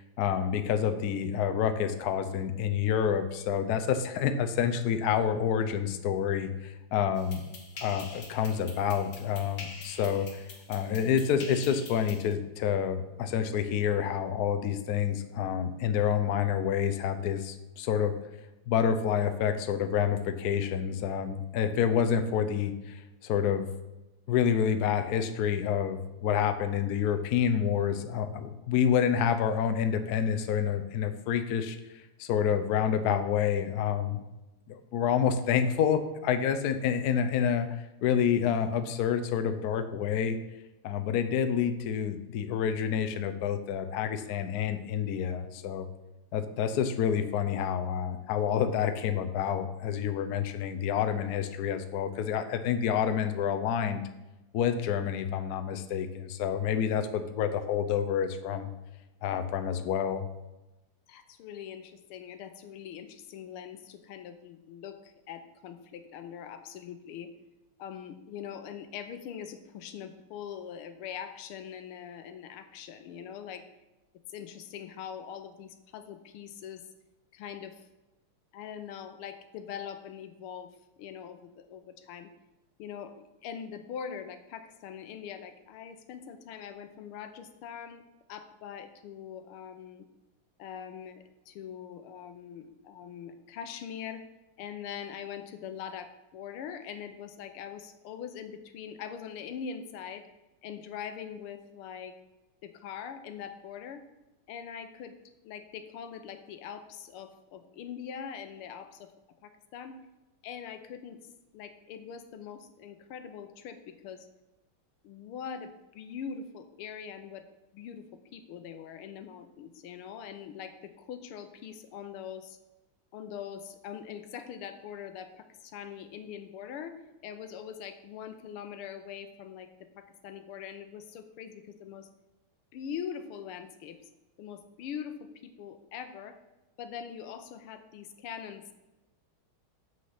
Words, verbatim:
um, because of the uh, ruckus caused in, in Europe. So that's es- essentially our origin story um, uh, comes about. Um, so uh, it- it's just it's just funny to to essentially hear how all of these things, um, in their own minor ways, have this sort of butterfly effect sort of ramifications. Um, if it wasn't for the sort of really, really bad history of what happened in the European wars, uh, we wouldn't have our own independence. So in a in a freakish sort of roundabout way, um, we're almost thankful, I guess, in, in, in a in a really uh, absurd sort of dark way. Uh, but it did lead to the origination of both uh, Pakistan and India. So that's that's just really funny how uh, how all of that came about, as you were mentioning the Ottoman history as well, because I, I think the Ottomans were aligned with Germany, if I'm not mistaken. So maybe that's what where the holdover is from uh, from as well. That's really interesting. That's a really interesting lens to kind of look at conflict under. Absolutely. Um, you know, and everything is a push and a pull, a reaction and a, an action. You know, like it's interesting how all of these puzzle pieces kind of, I don't know, like develop and evolve. You know, over the over time. You know, and the border, like Pakistan and India. Like I spent some time. I went from Rajasthan up by to um, um, to um, um, Kashmir, and then I went to the Ladakh border, and it was like I was always in between. I was on the Indian side and driving with like the car in that border, and I could like they call it like the Alps of of India and the Alps of Pakistan, and I couldn't s- like it was the most incredible trip because what a beautiful area and what beautiful people they were in the mountains, you know, and like the cultural piece on those on those on exactly that border, that Pakistani Indian border. It was always like one kilometer away from like the Pakistani border, and it was so crazy because the most beautiful landscapes, the most beautiful people ever. But then you also had these cannons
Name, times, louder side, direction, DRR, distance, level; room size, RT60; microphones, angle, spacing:
voice 1, 0.0-7.4 7.8-10.4 10.7-18.1 18.7-23.7 24.3-34.2 34.7-37.7 38.0-40.4 40.8-45.9 46.3-54.0 54.5-58.7 59.2-60.2, left 8 dB, 65° left, 8 dB, 0.9 m, -28 dB
sound 1, 7.2-12.3, left 4 dB, 45° left, 1.4 m, -46 dB
voice 2, 61.1-67.3 67.8-73.7 74.3-76.8 77.3-77.9 78.5-80.7 81.0-82.3 82.8-90.1 90.6-94.2 94.6-100.3 100.6-102.2 102.6-104.0 104.5-105.2 105.4-109.1 109.4-110.0 110.4-111.2 111.5-114.3 115.0-117.4 117.7-118.1 118.3-122.6 123.1-127.0 127.2-129.7 129.9-132.1 132.7-134.0 134.4-136.4 136.8-138.6, left 8 dB, 90° left, 9 dB, 1.7 m, -42 dB
7.6 x 6.2 x 5.8 m, 1.0 s
omnidirectional pair, 2.4 m